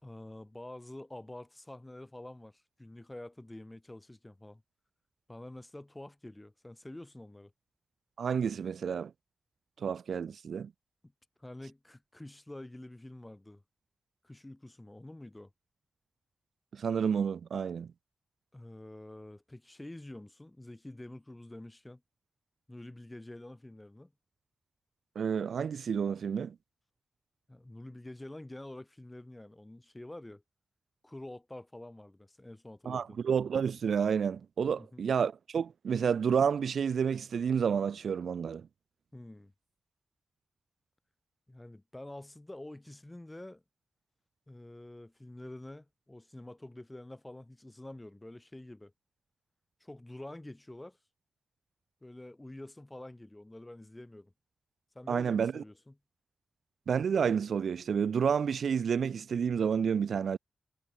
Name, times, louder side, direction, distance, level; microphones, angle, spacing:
voice 1, 0.0-4.6 5.3-7.5 11.4-13.6 14.2-15.5 18.5-22.0 22.7-24.1 27.5-30.4 31.0-33.2 34.8-35.0 39.1-39.5 41.5-43.6 44.5-48.9 49.8-51.0 52.0-54.3 54.9-55.9, left 1 dB, 15° left, 3.6 m, -47 dB
voice 2, 8.2-9.1 9.8-10.7 16.7-17.9 25.2-26.6 32.9-38.7 55.1-55.6 56.9-60.4, right 7 dB, 80° right, 0.3 m, -30 dB
cardioid pair, 70°, 0 cm